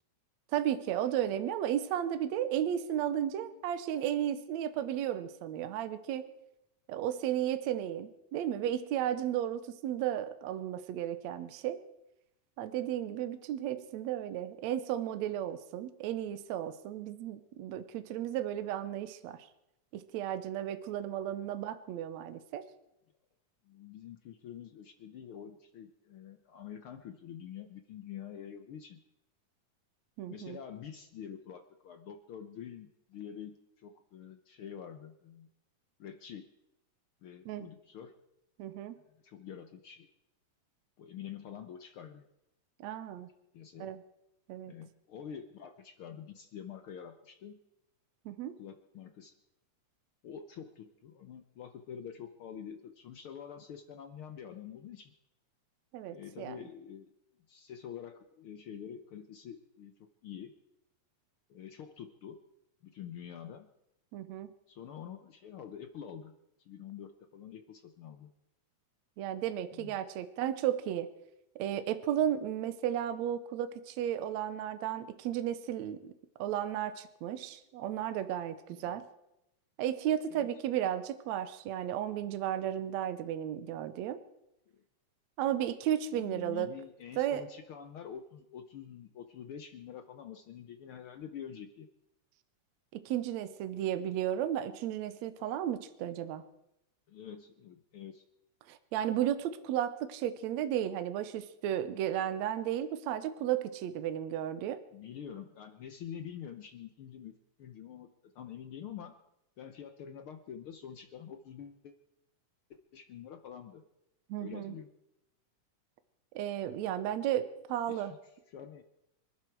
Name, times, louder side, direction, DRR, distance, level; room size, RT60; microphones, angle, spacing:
voice 1, 0.5-6.3 6.9-11.8 12.6-19.5 19.9-22.6 30.2-30.6 37.5-37.7 38.6-39.0 42.8-43.3 43.8-44.0 44.5-44.7 48.3-48.6 55.9-56.6 64.1-64.5 69.2-71.1 71.6-76.1 76.4-79.0 79.8-84.2 85.4-86.7 87.2-87.4 92.9-96.4 98.7-104.8 114.3-114.8 116.4-118.1, right 11 dB, 70° right, 12 dB, 2.0 m, -34 dB
voice 2, 23.6-29.0 30.3-35.5 36.0-36.5 37.2-38.1 39.2-40.1 41.0-42.3 43.5-43.9 44.7-47.6 48.6-49.3 50.2-55.1 56.1-57.1 57.5-59.9 60.2-60.5 61.5-62.4 62.8-63.7 64.7-66.3 66.6-68.3 69.7-70.0 78.7-79.0 80.3-80.5 84.7-84.8 86.1-91.9 97.1-98.2 104.9-107.3 107.6-108.1 108.3-109.1 109.6-112.0 112.7-113.8 114.4-114.9 117.9-118.2 118.5-118.8, left 8 dB, 80° left, 7 dB, 1.2 m, -46 dB
25.5 x 11.5 x 4.6 m, 0.86 s
omnidirectional pair, 3.6 m